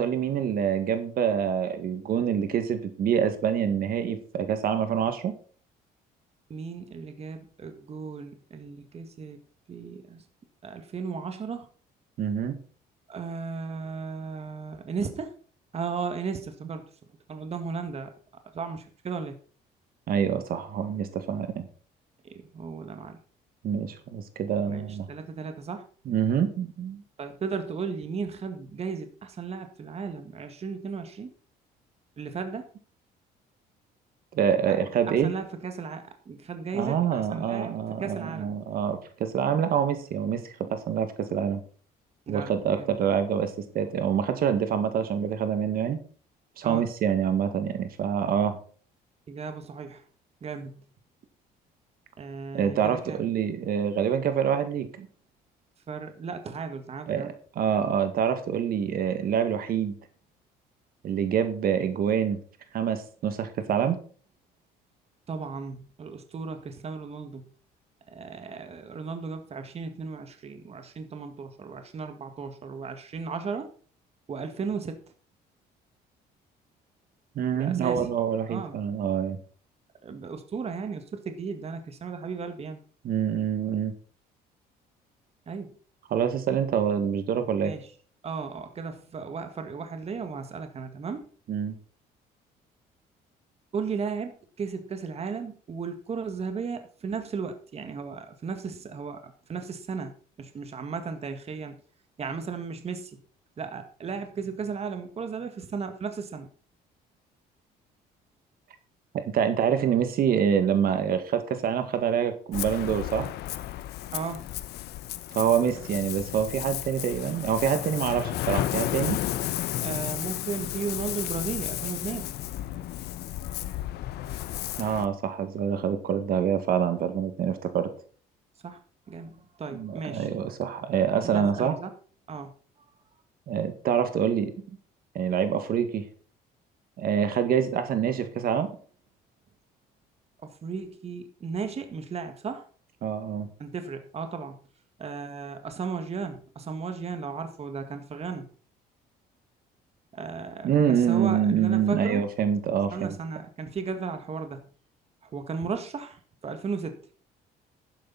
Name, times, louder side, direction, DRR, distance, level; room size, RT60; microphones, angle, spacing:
voice 1, 0.0-5.3 12.2-12.6 20.1-21.7 23.6-25.1 26.1-27.0 34.3-35.3 36.7-41.6 42.3-46.0 46.6-48.6 52.5-55.1 57.1-60.0 61.0-62.4 62.7-64.0 77.4-79.4 83.0-83.9 86.1-87.8 91.5-91.7 109.1-113.3 115.3-119.2 124.8-127.9 129.7-131.7 133.5-134.5 135.2-136.1 137.0-138.7 143.0-143.5 150.6-153.1, right 8 dB, 60° right, 9 dB, 1.9 m, -26 dB
voice 2, 6.5-9.4 9.7-10.2 10.6-11.7 13.1-15.3 15.7-16.9 17.3-18.1 18.5-19.4 22.2-23.2 24.7-25.8 27.2-31.3 32.2-32.7 34.6-34.8 35.1-38.5 42.3-42.9 46.6-46.9 49.3-50.0 50.4-50.8 52.2-53.2 55.9-57.3 65.3-67.5 68.1-73.7 74.3-75.0 77.5-78.1 78.5-78.8 80.0-82.8 85.5-85.8 87.6-87.9 88.2-91.3 93.7-100.1 100.4-101.8 102.2-103.2 103.6-106.5 114.1-114.5 119.8-122.3 128.6-128.8 129.1-130.3 131.2-131.9 132.3-132.5 132.8-132.9 140.4-142.7 143.6-144.6 145.0-148.5 150.1-152.3 152.9-154.7 155.2-157.0, right 5 dB, 35° right, 8 dB, 1.8 m, -35 dB
Ocean, 112.5-125.1, left 14 dB, 75° left, 0.9 m, -33 dB
12.0 x 10.0 x 4.1 m, 0.41 s
cardioid pair, 110°, 17 cm